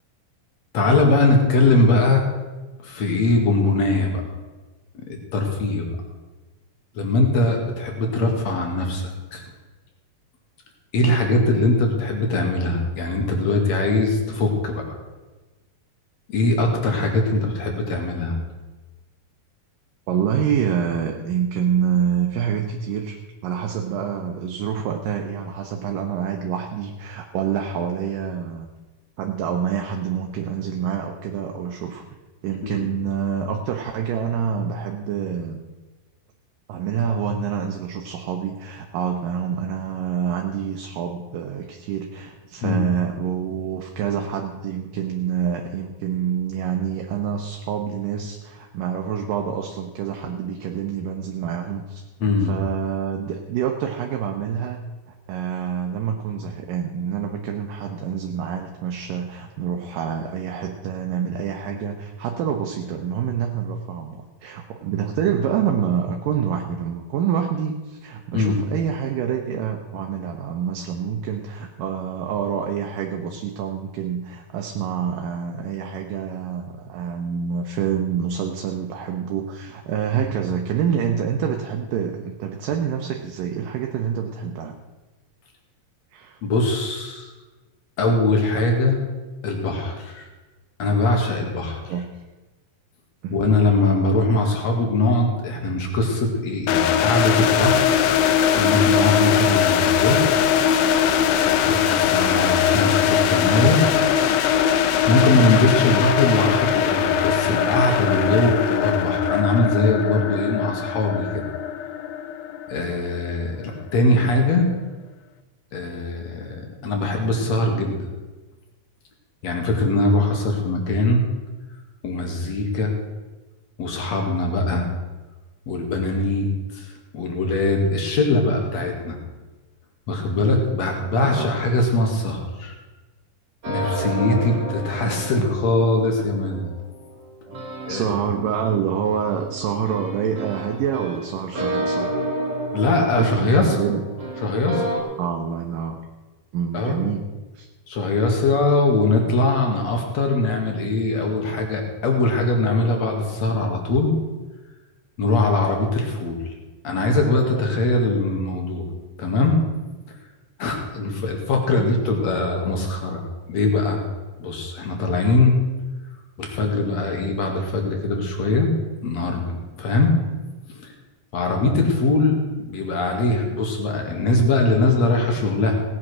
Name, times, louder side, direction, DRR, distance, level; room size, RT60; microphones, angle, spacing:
voice 1, 0.7-2.2 2.8-4.2 5.3-5.9 6.9-9.0 9.3-9.4 10.9-14.8 16.3-18.4 32.6-32.9 42.6-42.8 52.2-52.6 68.3-68.7 80.1-80.3 86.4-87.3 88.0-89.0 89.4-90.3 90.8-91.8 93.3-98.1 98.5-100.5 101.4-104.1 105.1-111.5 112.7-114.7 115.7-118.1 119.4-121.2 122.0-122.9 123.8-124.8 125.7-129.2 130.1-132.7 133.7-136.7 137.8-138.1 142.7-143.8 144.4-144.9 146.7-147.0 147.9-154.1 155.2-156.4 156.8-158.9 159.2-159.6 160.6-163.2 163.5-164.0 164.4-165.6 166.4-168.7 169.0-170.2 170.8-170.9 171.3-172.4 172.6-175.8, left 2 dB, 55° left, 2 dB, 3.1 m, -21 dB
voice 2, 20.1-28.7 29.2-32.0 32.4-35.6 36.7-84.8 86.1-86.4 91.9-92.1 93.2-93.4 128.5-128.6 131.2-131.5 137.9-142.1 143.2-144.0 145.2-146.0 146.5-147.3 147.5-147.7 171.7-171.8, right 8 dB, 75° right, 3 dB, 2.5 m, -27 dB
sound 1, 96.7-113.5, left 9 dB, 75° left, 1.9 m, -20 dB
sound 2, 133.6-145.0, right 1 dB, 35° right, 3.1 m, -31 dB
17.5 x 8.6 x 6.2 m, 1.2 s
omnidirectional pair, 4.1 m